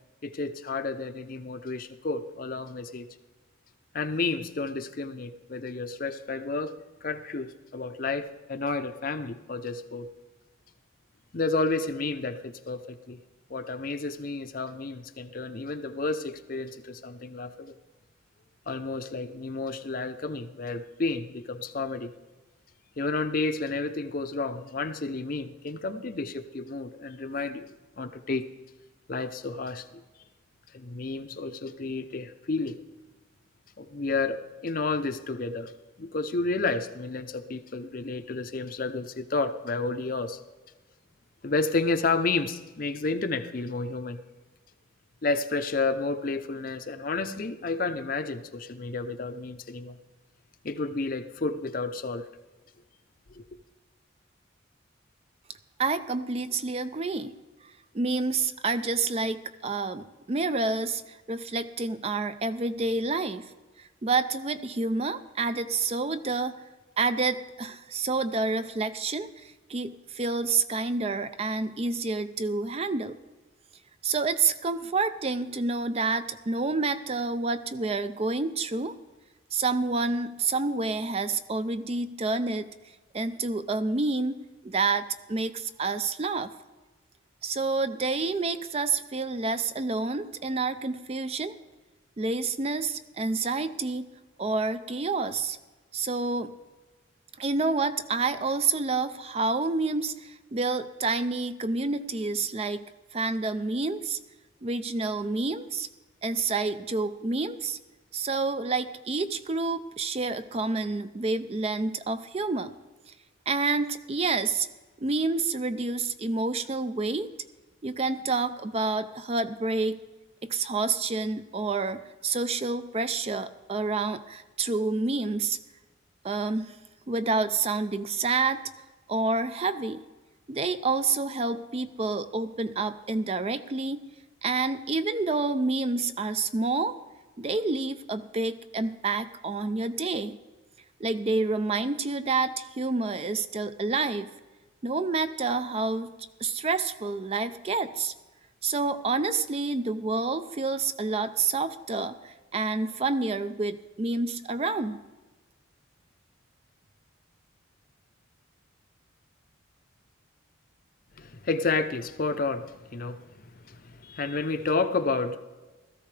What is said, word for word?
It hits harder than any motivational quote or long message. And memes don't discriminate whether you're stressed by work, confused about life, annoyed at family, or just bored. There's always a meme that fits perfectly. What amazes me is how memes can turn even the worst experience into something laughable, almost like an emotional alchemy where pain becomes comedy. Even on days when everything goes wrong, one silly meme can completely shift your mood and remind you not to take life so harshly. And memes also create a feeling of we are in all this together because you realize millions of people relate to the same struggles you thought were only yours. The best thing is how memes makes the internet feel more human. Less pressure, more playfulness, and honestly, I can't imagine social media without memes anymore. It would be like food without salt. I completely agree. Memes are just like uh, mirrors reflecting our everyday life, but with humor added, so the added so the reflection ke- feels kinder and easier to handle. So it's comforting to know that no matter what we're going through, someone somewhere has already turned it into a meme that makes us laugh. So they makes us feel less alone in our confusion, laziness, anxiety, or chaos. So you know what? I also love how memes build tiny communities like fandom memes, regional memes, inside joke memes. So, like each group share a common wavelength of humor. And yes, memes reduce emotional weight. You can talk about heartbreak, exhaustion, or social pressure around through memes um, without sounding sad or heavy. They also help people open up indirectly, and even though memes are small, they leave a big impact on your day. Like they remind you that humor is still alive, no matter how stressful life gets. So, honestly, the world feels a lot softer and funnier with memes around. Exactly, spot on, you know. And when we talk about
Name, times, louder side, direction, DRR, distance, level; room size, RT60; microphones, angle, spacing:
voice 1, 0.2-3.1 3.9-10.1 11.3-13.2 13.5-17.7 18.7-22.1 23.0-27.7 28.0-28.4 29.1-29.9 30.7-32.8 33.8-35.7 36.0-40.4 41.4-44.2 45.2-50.0 50.6-52.3 53.3-53.4 161.2-163.3 163.5-165.4, left 3 dB, 45° left, 10 dB, 0.6 m, -31 dB
voice 2, 55.8-57.3 57.9-63.5 63.8-66.5 67.0-73.2 74.0-79.0 79.5-82.7 83.1-86.5 87.4-91.6 92.2-94.1 94.4-95.6 95.9-96.5 97.4-102.8 103.1-104.2 104.6-105.9 106.2-107.8 108.1-112.7 113.1-113.2 113.5-114.7 115.0-117.3 117.8-120.0 120.4-125.6 126.2-126.8 127.1-128.6 129.1-130.0 130.5-134.0 134.4-137.0 137.4-140.4 141.0-144.3 144.8-146.1 146.4-148.1 148.6-155.0, right 3 dB, 30° right, 12 dB, 0.4 m, -28 dB
17.0 x 13.5 x 3.3 m, 1.2 s
head